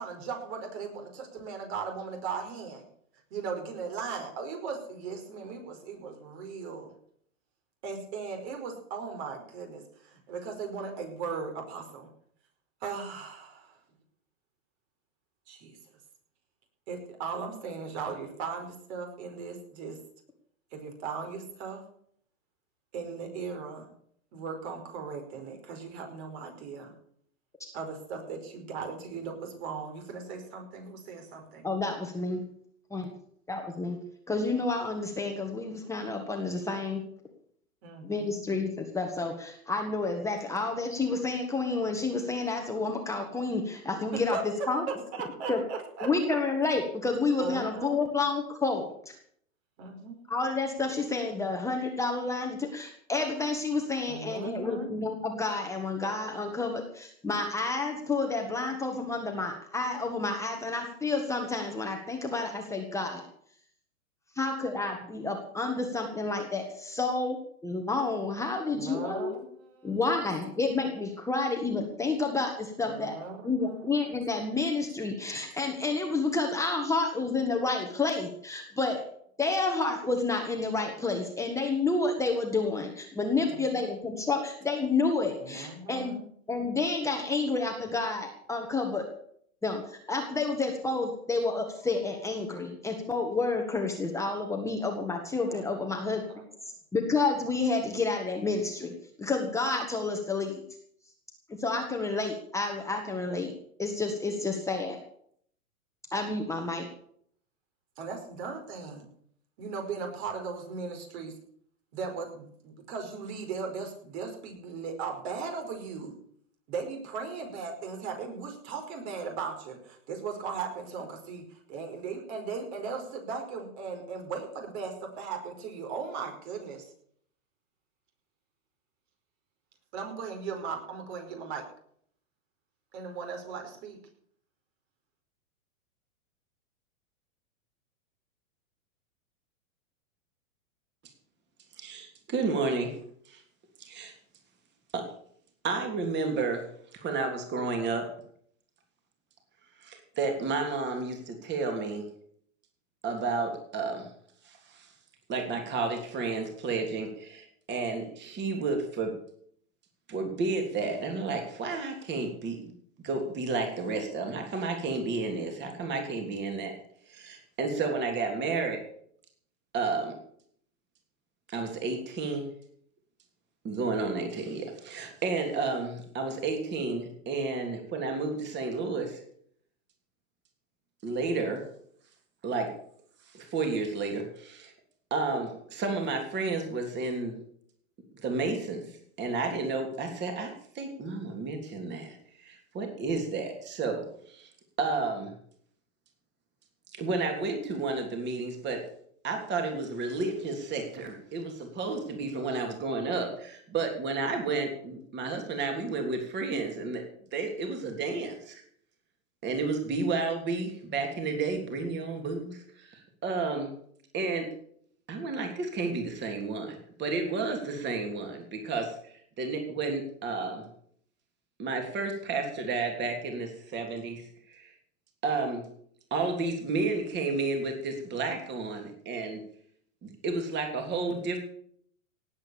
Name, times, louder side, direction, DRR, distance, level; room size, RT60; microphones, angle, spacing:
voice 1, 0.0-2.8 3.3-6.9 7.8-12.1 12.8-13.7 15.5-15.8 16.9-20.0 20.7-21.8 22.9-23.9 24.3-26.9 27.7-31.7 37.8-38.4 44.3-46.1 47.4-48.1 49.8-50.2 54.1-55.0 68.7-69.4 69.8-70.0 72.8-74.0 83.3-84.2 85.4-86.3 95.5-95.9 108.0-109.1 109.6-111.3 111.9-116.1 116.7-126.9 129.9-131.6 132.9-134.0, right 5 dB, 50° right, 4 dB, 5.2 m, -38 dB
voice 2, 31.6-32.4 32.9-33.1 33.5-34.0 34.3-37.0 38.0-44.4 44.7-44.9 45.5-45.6 46.0-49.2 50.3-63.2 64.4-69.4 69.8-73.1 73.4-79.0 79.4-86.1 86.5-89.1 89.6-96.2 96.9-98.9 99.2-100.6 101.5-103.5 103.8-105.0 106.1-106.9, left 3 dB, 5° left, 2 dB, 1.6 m, -30 dB
voice 3, 141.8-142.9 143.3-143.4 143.8-144.1 144.9-145.1 145.6-146.6 146.9-148.1 149.8-152.1 153.0-154.1 154.4-154.9 155.3-159.1 160.1-162.6 163.0-166.8 167.1-168.8 169.7-170.2 171.5-172.5 173.6-179.2 181.0-181.6 182.4-182.7 183.3-184.7 185.1-187.4 188.2-188.9 189.2-194.5 194.8-195.3 196.9-198.8 199.2-207.0 207.3-208.6 209.4-213.7 214.1-214.5 215.1-220.7 221.6-224.7 225.2-225.6 226.1-229.4 230.0-231.4, right 3 dB, 25° right, 4 dB, 3.3 m, -31 dB
18.0 x 8.5 x 7.1 m, 0.63 s
hypercardioid pair, 135°, 42 cm